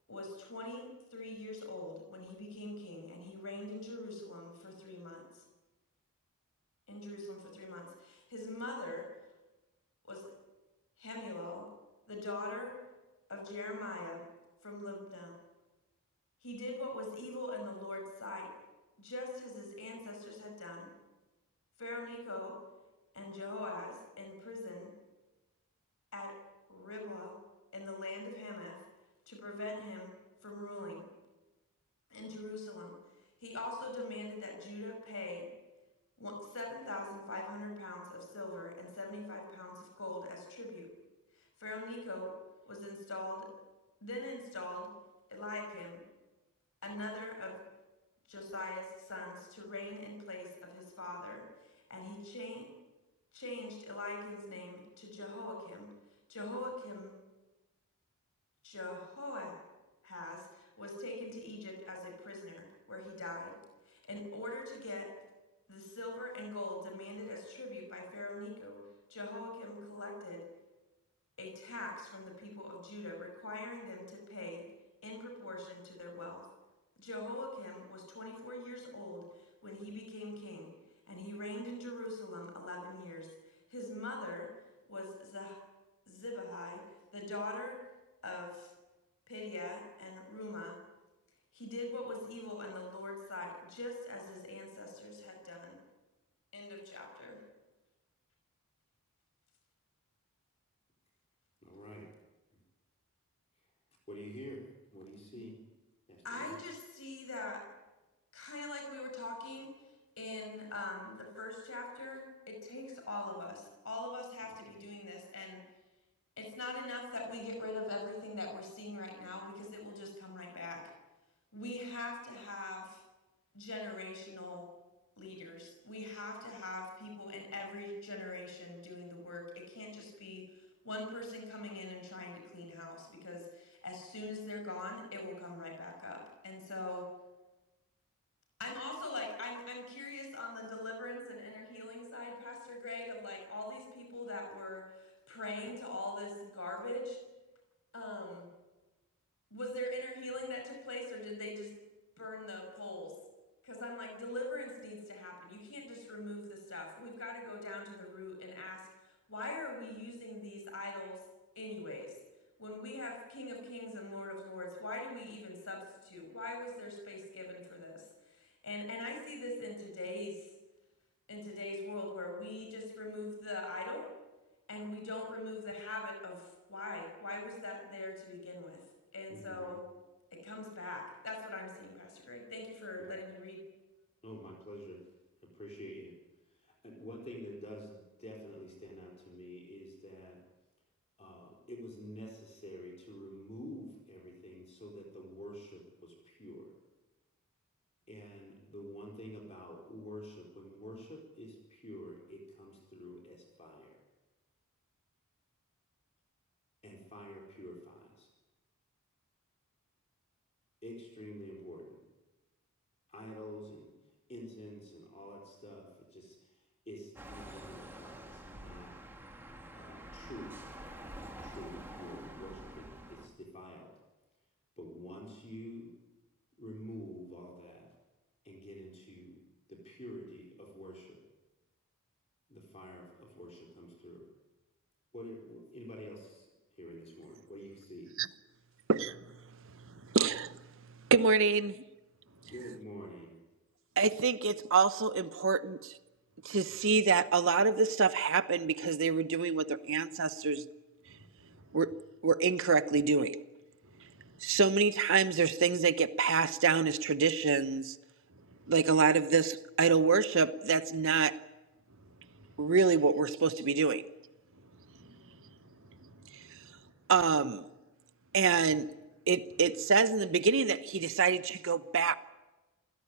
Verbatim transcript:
was twenty-three years old when he became king, and he reigned in Jerusalem for three months. In Jerusalem for three months. His mother was Hamuel, the daughter of Jeremiah from Libnah. He did what was evil in the Lord's sight, just as his ancestors had done. Pharaoh Necho and Jehoahaz in prison at Riblah in the land of Hamath to prevent him from ruling in Jerusalem. He also demanded that Judah pay seven thousand five hundred pounds of silver and seventy-five pounds of gold as tribute. Pharaoh Necho was installed, then installed Eliakim, another of Josiah's sons, to reign in place of his father, and he cha changed Eliakim's name to Jehoiakim. Jehoiakim Jehoahaz was taken to Egypt as a prisoner, where he died. In order to get the silver and gold demanded as tribute by Pharaoh Necho, Jehoiakim collected a tax from the people of Judah, requiring them to pay in proportion to their wealth. Jehoiakim was twenty-four years old when he became king, and he reigned in Jerusalem eleven years. His mother was Zibai, the daughter of Pedaiah and Rumah. He did what was evil in the Lord's sight, just as his ancestors had done. End of chapter. All right. What do you hear? What do you see? Yes, I just see that, kind of like we were talking in um, the first chapter, it takes all of us. All of us have to be doing this, and it's not enough that we get rid of everything that we're seeing right now, because it will just come right back. We have to have generational leaders. We have to have people in every generation doing the work. It can't just be one person coming in and trying to clean house, because as soon as they're gone, it will come right back up. And so I'm also like, I'm, I'm curious on the deliverance and inner healing side, Pastor Greg, of like all these people that were praying to all this garbage. Um, was there inner healing that took place, or did they just burn the poles? Because I'm like, deliverance needs to happen. You can't just remove the stuff. We've got to go down to the root and ask, why are we using these idols anyways? When we have King of Kings and Lord of Lords, why do we even substitute? Why was there space given for this? And and I see this in today's in today's world, where we just remove the idol and we don't remove the habit of why. Why was that there to begin with? And so it comes back. That's what I'm seeing, Pastor Greg. Thank you for letting me read. Oh, my pleasure. Appreciate it. And one thing that does definitely stand out to me is that uh, it was necessary to remove everything so that the worship was pure. And the one thing about worship, when worship is pure, it comes through as fire. And fire purifies. Extremely important. Idols and incense and all that stuff, it just, it's not truth. Truth, worship, it's defiled. But once you remove all that and get into the purity of worship, the fire of worship comes through. What are, anybody else hearing this morning? What do you see? Good morning. Good morning. I think it's also important to see that a lot of this stuff happened because they were doing what their ancestors were, were incorrectly doing. So many times there's things that get passed down as traditions, like a lot of this idol worship, that's not really what we're supposed to be doing. Um, and it, it says in the beginning that he decided to go back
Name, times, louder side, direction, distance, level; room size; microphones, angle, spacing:
voice 1, 0.1-5.4 6.9-9.1 10.0-10.3 11.0-11.7 12.1-12.8 13.3-14.2 14.6-15.3 16.4-18.5 19.0-20.9 21.8-22.6 23.1-24.9 26.1-26.3 26.7-27.3 27.7-28.8 29.3-30.1 30.4-31.1 32.1-33.0 33.4-35.5 36.2-40.9 41.3-42.3 42.7-43.5 44.0-44.9 45.3-46.0 46.8-47.6 48.3-52.7 53.3-55.9 56.3-57.2 58.6-59.6 60.0-63.5 63.9-65.1 65.7-68.8 69.1-70.4 71.4-74.6 75.0-76.5 77.0-80.7 81.1-84.5 84.9-85.6 86.1-86.8 87.1-87.8 88.2-88.7 89.3-90.8 91.5-95.8 96.5-97.4 105.3-105.6 106.2-107.6 108.3-109.7 110.2-115.6 116.4-120.8 121.5-123.0 123.5-124.7 125.2-130.4 130.8-137.1 138.6-147.2 147.9-148.5 149.5-151.7 152.2-153.1 153.6-161.2 161.6-162.1 162.6-170.5 171.3-174.1 174.7-178.8 179.1-179.8 180.4-183.6, left 2 dB, 65° left, 5.9 m, -43 dB
voice 2, 101.6-102.1 104.1-105.6 106.1-106.5 114.5-114.6 179.3-179.7 183.0-183.1 184.2-185.0 185.4-186.2 186.6-190.4 191.2-196.7 198.1-203.9 206.8-208.3 210.8-212.0 213.1-213.9 214.3-219.0 219.7-220.6 221.4-223.9 224.8-225.9 226.6-227.9 228.4-229.4 229.7-231.2 232.5-234.2 235.1-238.1 242.4-243.4 269.5-269.6, equal, 30° left, 4.6 m, -48 dB
sound 1, 217.2-223.3, right 1 dB, 10° right, 2.5 m, -48 dB
voice 3, 240.1-240.6 241.1-241.8 244.0-245.9 246.4-250.6 251.7-251.9 252.2-253.4 254.4-258.0 258.7-261.4 262.6-264.1 267.1-267.7 268.3-268.9 269.3-272.2, right 5 dB, 60° right, 0.9 m, -27 dB
voice 4, 254.0-254.4 258.3-258.6 262.4-262.5 264.5-264.6 264.9-265.3 265.6-266.7, right 1 dB, 80° right, 3.6 m, -58 dB
28.5 x 16.5 x 9.9 m
head